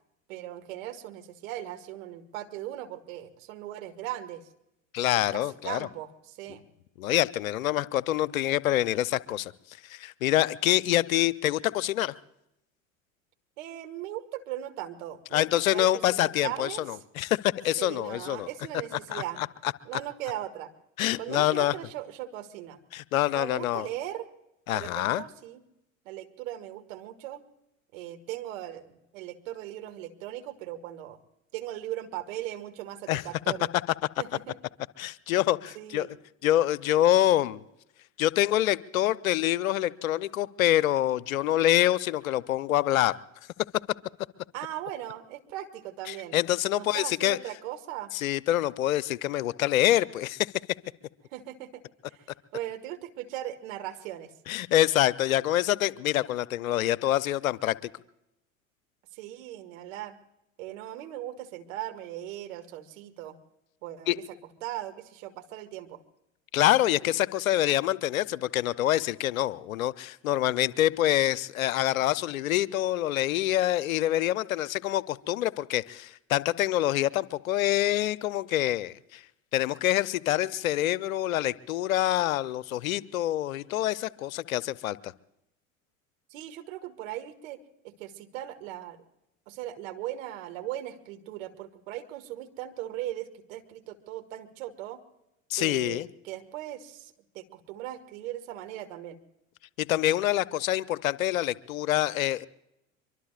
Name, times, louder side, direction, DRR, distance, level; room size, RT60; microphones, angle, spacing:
voice 1, 0.3-4.5 5.3-6.7 13.6-17.0 17.8-19.4 19.8-20.7 21.2-22.8 23.3-24.3 24.7-25.6 26.0-27.4 27.9-31.2 31.5-33.7 34.2-34.6 35.7-36.1 44.5-46.4 46.7-48.1 51.3-51.8 52.1-54.3 59.1-60.2 60.6-63.4 63.8-64.2 64.6-66.0 86.3-89.0 89.5-95.0 95.5-99.2, right 13 dB, 70° right, 8 dB, 1.8 m, -38 dB
voice 2, 4.9-5.9 7.0-9.5 9.8-12.1 15.3-16.9 17.2-18.5 19.1-19.5 21.0-21.7 22.9-23.9 24.7-25.2 33.1-33.2 35.0-36.1 36.4-37.6 38.2-43.1 46.1-47.4 48.1-50.5 54.5-57.9 64.1-64.2 66.5-79.2 79.5-85.1 95.5-96.1 99.8-102.5, left 14 dB, 80° left, 17 dB, 0.7 m, -26 dB
24.5 x 24.0 x 2.4 m, 0.85 s
hypercardioid pair, 75°, 41 cm